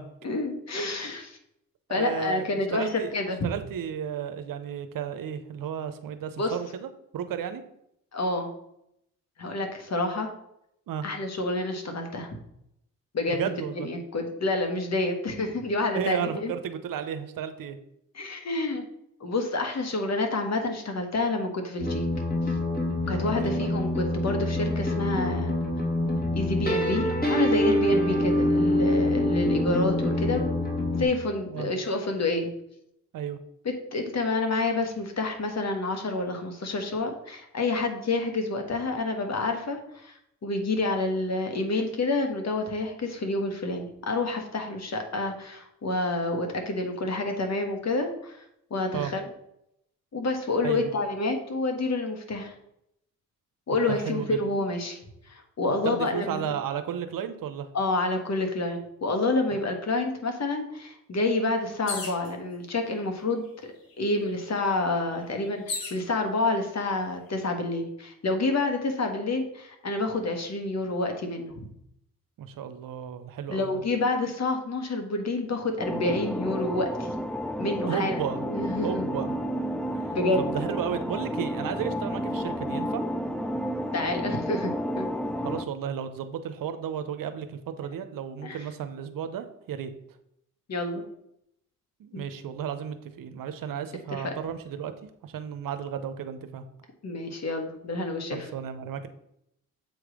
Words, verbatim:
فلأ، آآ كانت واحدة اشتغلتِ بكده. اشتغلتِ يعني كإيه، اللي هو اسمه إيه ده، سمسار بُص وكده، broker يعني؟ آه، هاقول لك الصراحة، آه. أحلى شغلانة اشتغلتها، بجد في بجد والله! الدنيا كنت لا، لأ مش ديّة دي واحدة إيه، أنا تانية. فكّرتِك بتقولي عليها، اشتغلتِ إيه؟ بُص، أحلى شغلانات عامةً اشتغلتها لمّا كنت في التشيك، وكانت واحدة فيهم كنت برضه في شركة اسمها EasyBnB عاملة زي Airbnb كده لل للإيجارات وكده، زي فند آه. شقق فندقية. أيوه. بت أنت ما أنا معايا بس مفتاح مثلًا عشرة والّا خمستاشر شقق، أي حد يحجز وقتها أنا بابقى عارفة، وبييجي لي على الإيميل كده إنه دوّة هيحجز في اليوم الفلاني، أروح أفتح له الشقة و وأتأكد إن كل حاجة تمام وكده، آه. وأدخّله وبس، وأقول له إيه أيوه. التعليمات وأدّي له المفتاح. طب وأقول له ده هيسيبه حلو فين جدًا. وهو ماشي، والله وبتاخدي بقى فلوس على لمّا على كل client والّا؟ آه، على كل client والله لمّا طب يبقى الclient مثلًا جاي بعد الساعة أربعة لأن الcheck in المفروض إيه، من الساعة تقريبًا من الساعة أربعة للساعة تسعة بالليل لو جه بعد تسعة بالليل أنا باخد عشرين يورو وقتي منه. ما شاء الله، ده حلو أوي لو ده. جه بعد الساعة اتناشر بالليل باخد أربعين يورو وقتي منه حالًا. هوبا، هوبا! طب ده بجد. حلو أوي ده، باقول لِك إيه، أنا عايز آجي أشتغل معاكِ في الشركة دي، ينفع؟ تعالَ. خلاص والله لو تضبّطي الحوار دوّة وآجي أقابلِك الفترة ديّة، لو ممكن مثلًا الأسبوع ده، يا ريت. يالّا. ماشي والله العظيم متفقين، معلش أنا آسف هاضطر اتفقنا. أمشي دلوقتي عشان ميعاد الغدا وكده أنتِ فاهمة. ماشي يالّا، بالهنا والشفا. خلصانة يا معلمة ج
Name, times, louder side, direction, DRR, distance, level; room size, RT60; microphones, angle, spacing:
voice 1, 0.2-1.4 1.9-3.5 6.4-6.5 8.1-8.5 9.4-10.3 11.0-12.4 13.1-13.4 13.7-16.5 18.1-18.8 19.2-22.0 23.1-25.5 26.3-30.6 30.9-32.5 33.9-40.1 40.4-48.4 48.7-49.2 50.1-52.5 53.7-55.0 55.3-56.5 57.7-63.5 64.0-71.5 73.5-77.1 77.6-79.1 80.1-80.5 83.9-85.1 88.4-88.7 90.7-91.0 92.1-92.3 94.1-94.3 97.0-98.5, left 2 dB, 45° left, 4 dB, 1.5 m, -28 dB
voice 2, 1.9-3.2 3.4-7.6 10.9-11.0 13.3-13.9 15.9-17.8 23.4-23.7 31.5-31.7 33.1-33.4 48.9-49.1 50.6-50.9 53.9-54.4 55.8-57.7 72.4-73.7 77.9-78.4 78.8-79.4 79.9-83.0 85.4-89.9 92.0-94.9 95.2-96.6 98.3-99.1, right 8 dB, 70° right, 10 dB, 0.8 m, -33 dB
sound 1, 21.8-31.1, left 1 dB, 25° left, 2.3 m, -26 dB
sound 2, 61.9-62.3 63.2-63.3 63.6-66.0 66.8-67.3, left 3 dB, 75° left, 1.7 m, -37 dB
sound 3, 75.8-85.7, equal, 5° left, 0.4 m, -31 dB
7.7 x 3.2 x 5.1 m, 0.76 s
supercardioid pair, 60°, 35 cm